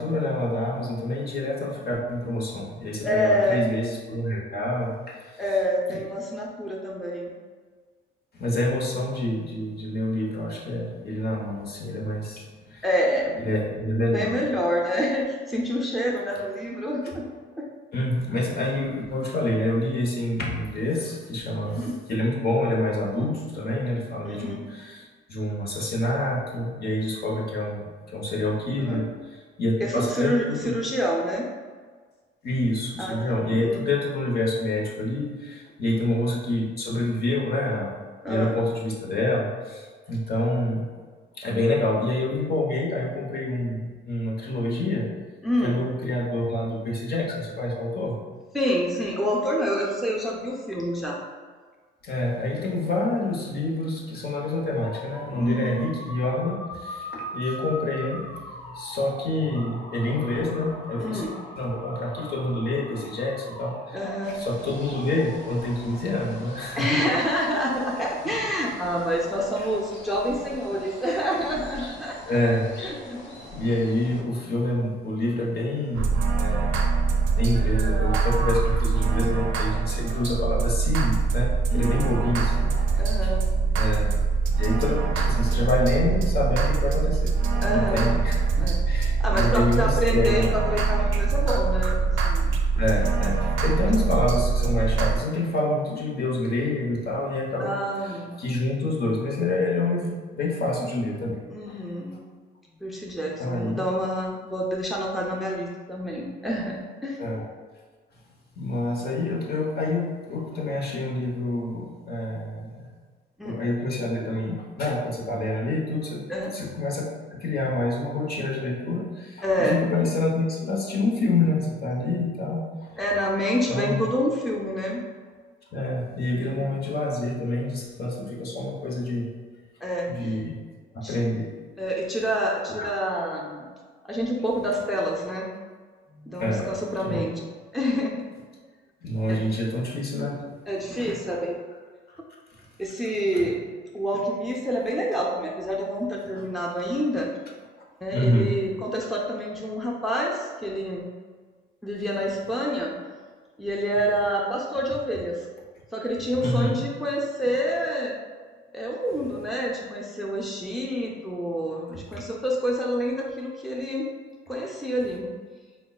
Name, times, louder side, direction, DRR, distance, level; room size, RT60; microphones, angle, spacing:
voice 1, 0.0-5.4 5.9-6.0 8.3-12.8 13.4-14.5 17.9-30.8 32.4-38.0 38.3-40.8 41.3-45.1 45.6-48.1 52.0-61.3 61.6-64.0 64.3-67.0 69.6-69.7 72.2-72.8 73.5-77.1 77.4-82.9 83.2-83.3 83.7-84.2 84.5-90.6 92.8-101.4 101.7-101.8 103.4-103.8 107.2-107.5 108.6-112.9 113.4-116.2 116.5-122.7 123.7-124.1 125.7-129.3 130.1-130.6 130.9-131.5 132.8-132.9 136.4-136.7 137.0-137.3 139.0-140.4 143.3-143.4 146.3-146.5 148.1-148.5 156.4-156.8, left 1 dB, 50° left, -3 dB, 0.9 m, -27 dB
voice 2, 3.0-3.7 5.4-7.3 12.8-13.4 14.1-17.2 17.6-17.7 21.6-21.9 24.2-24.6 28.8-29.0 29.8-31.5 33.0-33.8 35.9-36.0 38.2-38.6 45.4-45.8 48.5-51.2 55.4-55.9 61.0-61.4 63.9-64.4 66.7-72.4 72.8-73.4 81.7-82.0 83.0-83.5 87.6-88.2 88.6-88.8 89.2-92.5 97.6-98.4 101.5-102.2 102.8-107.2 113.4-113.6 116.3-116.5 119.4-119.8 123.0-125.0 126.3-126.7 129.8-130.1 131.0-131.1 131.8-133.7 134.0-135.5 136.2-137.4 137.7-138.3 139.3-139.4 140.7-141.5 142.8-147.3 148.0-151.0 151.8-152.9 153.6-155.4 155.9-158.1 158.7-164.1 164.5-165.3, equal, ahead, -2 dB, 0.5 m, -27 dB
sound 1, 54.8-70.3, equal, 25° left, 0.9 m, -42 dB
sound 2, 64.2-74.2, left 1 dB, 85° left, 0.8 m, -43 dB
sound 3, 75.9-95.2, right 4 dB, 80° right, 0.4 m, -23 dB
5.2 x 2.2 x 2.3 m, 1.5 s
cardioid pair, 90°, 20 cm